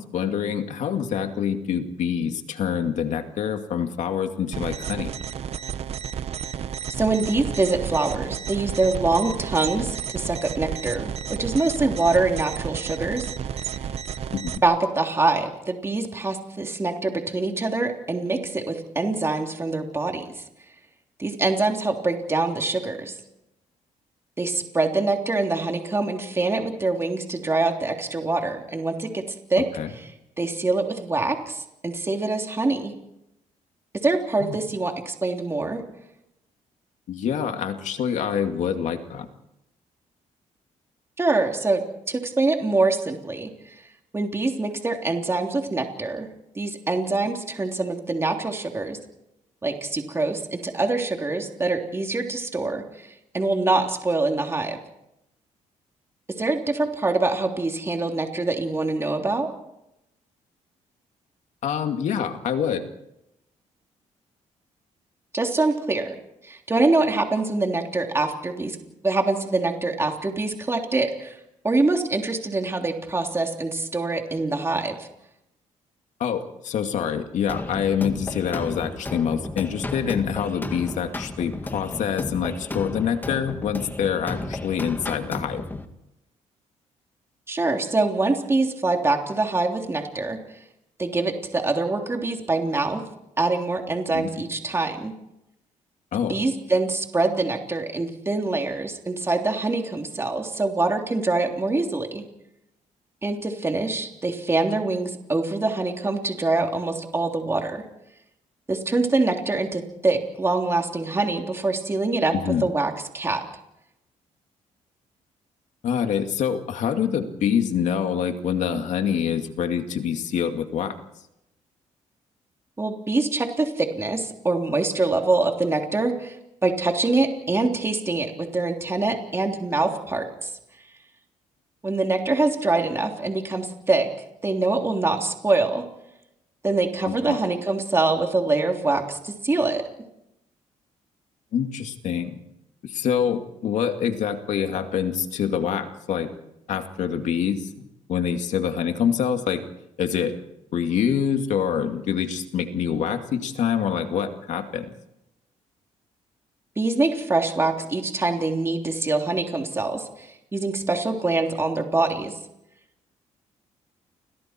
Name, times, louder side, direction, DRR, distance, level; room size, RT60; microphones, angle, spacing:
voice 1, 0.0-5.1 14.3-14.6 29.7-29.9 34.4-34.6 37.1-39.3 61.6-62.8 76.2-85.6 94.1-94.3 96.1-96.3 112.4-112.7 115.8-120.9 137.1-137.4 141.5-142.4 142.8-146.3 146.7-147.7 148.1-149.6 150.0-150.3 150.7-154.9, left 8 dB, 70° left, 6 dB, 2.4 m, -26 dB
sound 1, 4.5-14.6, right 9 dB, 55° right, 1.0 m, -32 dB
voice 2, 6.9-13.3 14.6-20.2 21.2-23.1 24.4-29.2 29.5-29.6 30.4-32.9 34.0-35.8 41.2-43.5 44.1-46.3 46.5-49.0 49.6-53.1 53.3-54.8 56.3-59.5 65.3-66.2 66.4-68.8 69.0-71.4 71.6-75.1 87.5-90.4 91.0-93.0 93.4-95.1 96.3-102.2 103.2-107.8 108.7-113.4 122.8-126.4 126.6-130.5 131.8-134.1 134.4-135.8 136.6-139.8 156.8-162.3, right 3 dB, 20° right, 3 dB, 3.3 m, -24 dB
sound 2, 77.5-85.8, left 2 dB, 15° left, 2.0 m, -33 dB
29.5 x 23.0 x 4.5 m, 0.85 s
cardioid pair, 110°, 13 cm